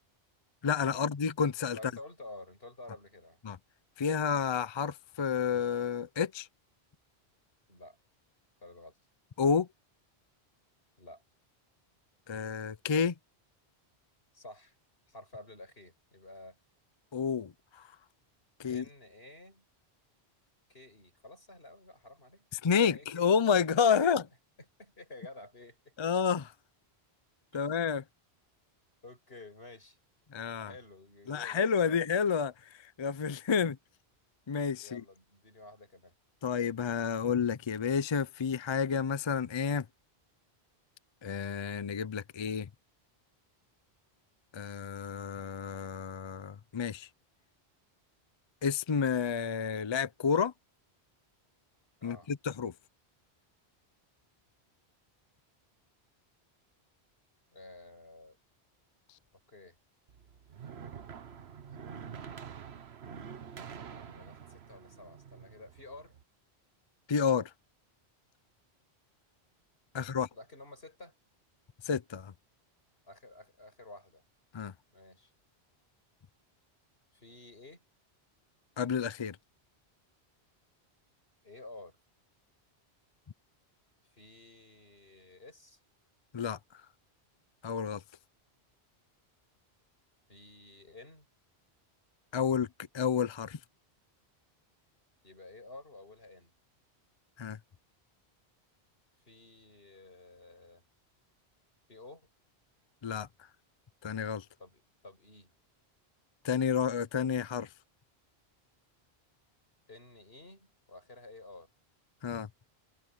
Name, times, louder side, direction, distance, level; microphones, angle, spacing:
voice 1, 0.6-1.8 3.4-3.6 4.0-6.5 9.4-9.7 12.3-13.1 17.1-17.8 18.6-18.8 22.6-24.2 26.0-26.5 27.5-28.0 30.3-30.7 31.3-32.5 33.0-33.8 34.5-35.0 36.4-39.9 41.2-42.7 44.5-47.1 48.6-50.5 52.0-52.7 67.1-67.5 69.9-70.3 71.8-72.3 74.5-74.7 78.8-79.4 86.3-86.6 87.6-88.0 92.3-92.7 92.9-93.6 97.4-97.6 103.0-103.3 104.0-104.4 106.4-107.7 112.2-112.5, left 6 dB, 40° left, 0.4 m, -30 dB
voice 2, 1.7-3.4 7.7-8.0 8.6-9.0 11.0-11.2 14.3-14.8 15.1-16.6 18.6-19.7 20.7-22.5 22.8-23.3 23.9-24.1 24.6-25.9 27.5-27.8 29.0-30.0 30.5-32.0 34.8-36.1 52.0-52.3 57.5-58.4 59.5-59.8 61.7-62.0 63.9-66.1 70.1-71.1 73.1-74.2 74.9-75.3 77.1-77.8 81.4-82.0 84.1-85.8 90.3-91.3 95.2-96.5 99.3-100.8 101.9-102.3 104.6-105.5 109.9-111.7, left 2 dB, 65° left, 6.1 m, -51 dB
sound 1, 60.1-66.2, right 7 dB, 80° right, 1.3 m, -47 dB
omnidirectional pair, 1.1 m